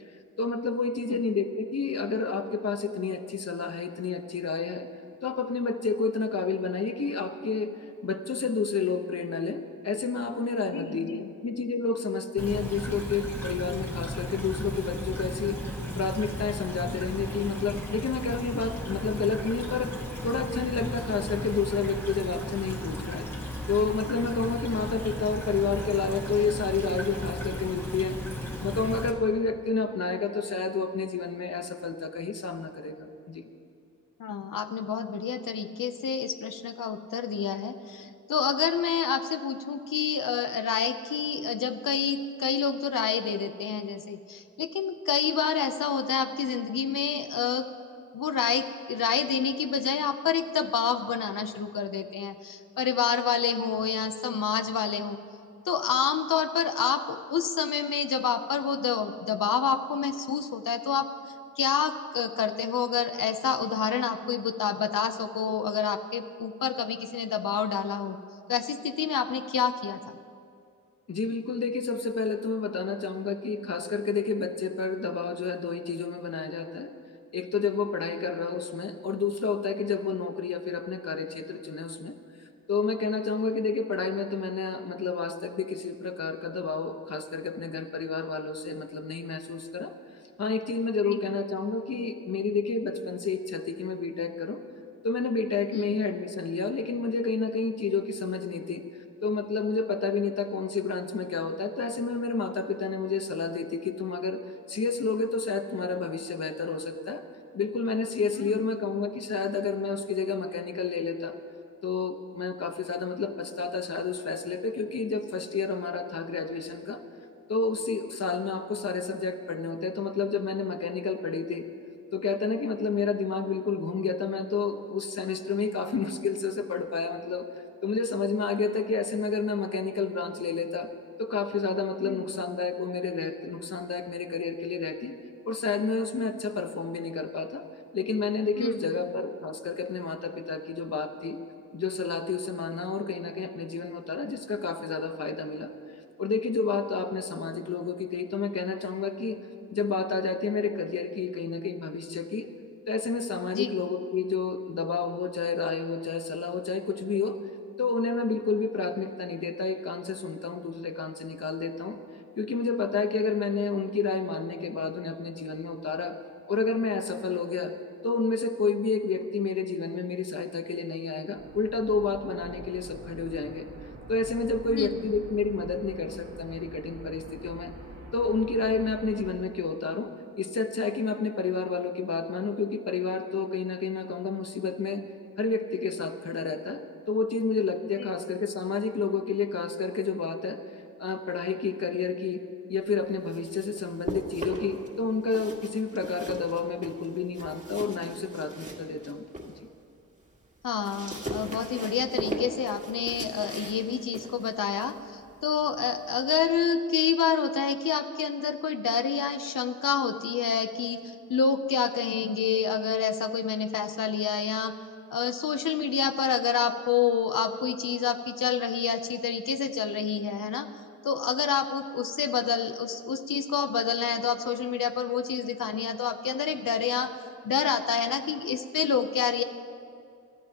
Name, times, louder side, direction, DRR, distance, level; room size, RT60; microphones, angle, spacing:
voice 1, 0.4-4.9 5.2-7.7 8.0-23.3 23.7-28.2 28.6-33.4 71.1-76.9 77.3-82.1 82.7-89.9 90.4-94.6 95.0-98.8 99.2-104.4 104.7-107.2 107.5-111.4 111.8-117.0 117.5-121.6 122.1-127.5 127.8-130.9 131.2-135.1 135.5-137.6 137.9-141.4 141.7-145.7 146.2-149.4 149.7-152.5 152.9-157.4 157.8-162.0 162.4-166.1 166.5-167.7 168.0-173.7 174.1-177.7 178.1-180.1 180.4-185.0 185.4-186.8 187.1-190.6 191.0-192.4 192.7-199.3 199.6-199.7, left 4 dB, 50° left, 7 dB, 1.1 m, -30 dB
voice 2, 10.7-11.3 34.2-47.7 48.1-55.2 55.7-61.1 61.6-68.2 68.5-70.2 91.0-91.2 95.7-95.9 108.4-108.5 132.0-132.2 138.6-138.8 153.5-153.7 174.7-174.9 188.0-188.1 200.6-214.7 215.1-220.7 221.0-227.1 227.4-229.4, left 7 dB, 85° left, 9 dB, 0.7 m, -28 dB
Stream / Trickle dribble, 12.4-29.1, left 1 dB, 5° left, 1.5 m, -36 dB
sound 1, 171.4-179.3, right 2 dB, 55° right, 2.0 m, -46 dB
sound 2, 193.0-194.9 195.2-199.6 200.0-206.6, right 1 dB, 25° right, 1.8 m, -39 dB
28.0 x 13.0 x 2.9 m, 2.4 s
wide cardioid pair, 125°, 32 cm